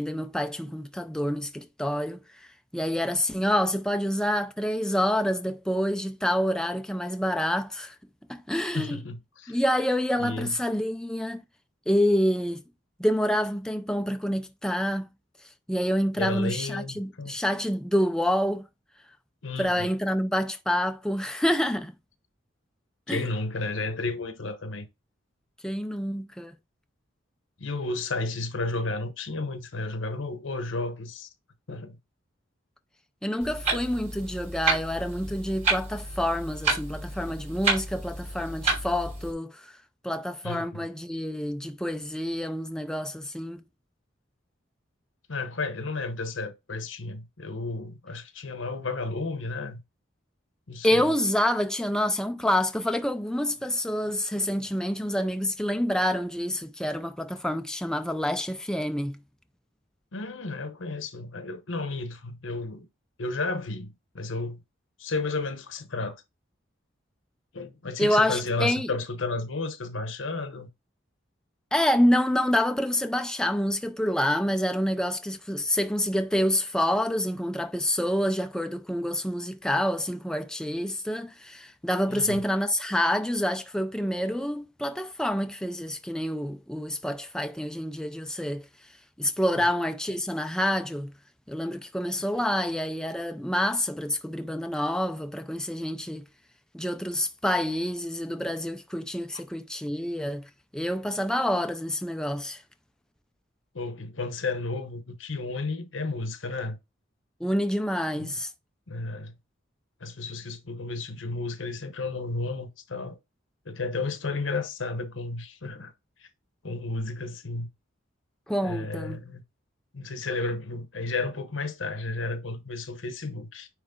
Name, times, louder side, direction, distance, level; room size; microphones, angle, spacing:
voice 1, 0.0-8.0 8.3-9.0 9.5-11.4 11.9-12.6 13.0-15.1 15.7-18.7 19.6-21.9 23.1-23.2 25.6-26.5 33.2-39.7 40.0-43.6 50.8-59.2 68.0-68.9 71.7-88.7 89.2-91.1 91.5-96.3 96.7-102.6 107.4-108.5 118.5-119.2, equal, 5° left, 0.4 m, -27 dB
voice 2, 8.7-9.6 10.2-10.5 16.2-17.4 19.4-19.9 23.1-24.8 27.6-31.3 31.7-32.0 40.4-40.9 45.3-49.8 50.7-51.0 60.1-62.9 63.2-64.6 65.0-66.2 67.5-70.7 82.1-82.4 89.6-89.7 92.3-92.4 103.7-106.8 108.1-108.4 108.9-109.4 110.0-113.2 113.6-115.9 116.2-116.3 116.6-117.7 118.6-119.4 119.9-123.7, left 3 dB, 80° left, 1.0 m, -32 dB
Clock, 33.4-39.3, right 3 dB, 35° right, 2.7 m, -30 dB
9.3 x 3.2 x 3.7 m
head